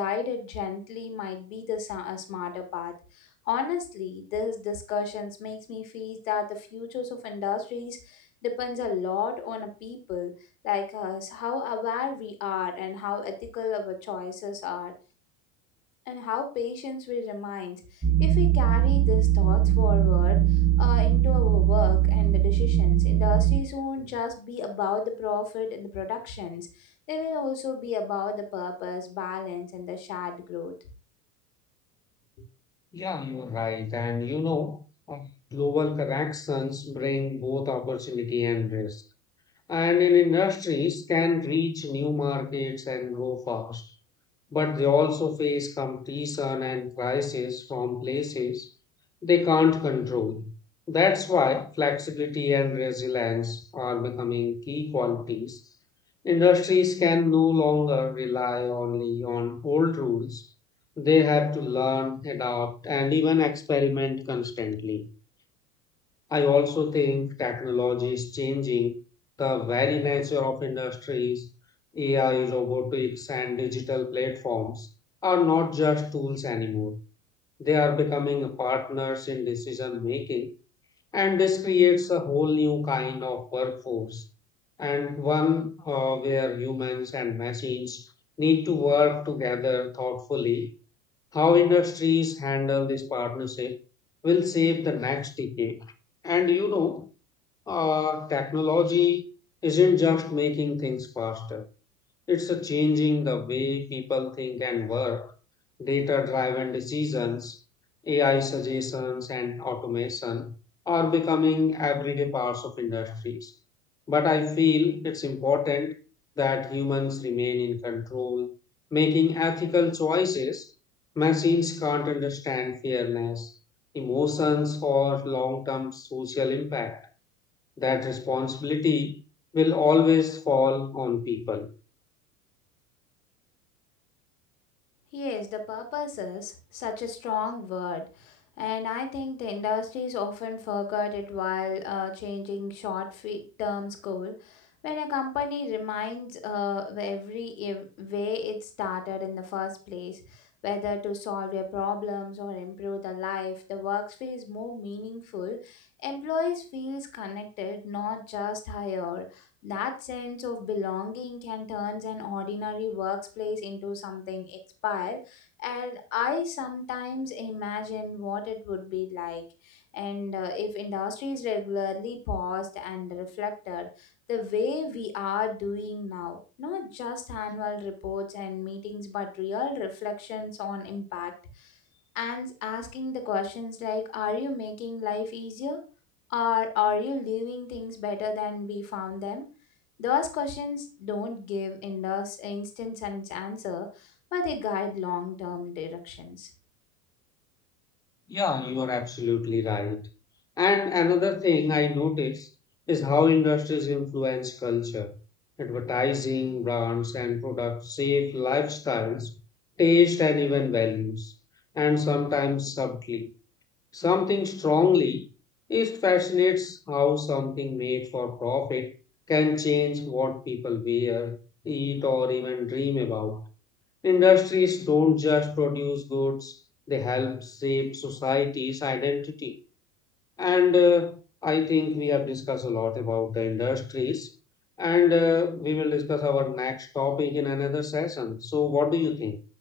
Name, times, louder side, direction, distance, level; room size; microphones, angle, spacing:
voice 1, 0.0-10.3 10.6-14.9 16.1-30.8 135.1-181.7 182.2-185.8 186.3-189.5 190.0-196.5, left 6 dB, 65° left, 1.6 m, -32 dB
sound 1, 18.0-23.6, right 13 dB, 20° right, 3.8 m, -21 dB
voice 2, 32.9-34.8 35.1-39.0 39.7-43.9 44.5-48.7 49.2-50.5 50.9-55.6 56.2-60.4 61.0-65.1 66.3-68.9 69.4-71.5 71.9-74.9 75.2-77.0 77.6-80.5 81.1-84.2 84.8-88.1 88.4-90.7 91.3-93.8 94.2-95.8 96.2-97.1 97.7-99.2 99.6-101.6 102.3-105.3 105.8-107.6 108.1-110.5 110.9-113.5 114.1-115.9 116.4-118.5 118.9-120.7 121.2-123.5 123.9-127.1 127.8-129.1 129.5-131.7 198.3-200.0 200.6-202.5 202.9-205.1 205.6-209.3 209.8-211.3 211.8-213.3 213.9-215.3 215.7-218.9 219.3-221.4 221.7-223.4 224.0-226.6 226.9-229.6 230.4-234.3 234.8-239.4, left 6 dB, 10° left, 0.4 m, -25 dB
10.5 x 7.0 x 2.4 m
figure-of-eight pair, 85°, 45 cm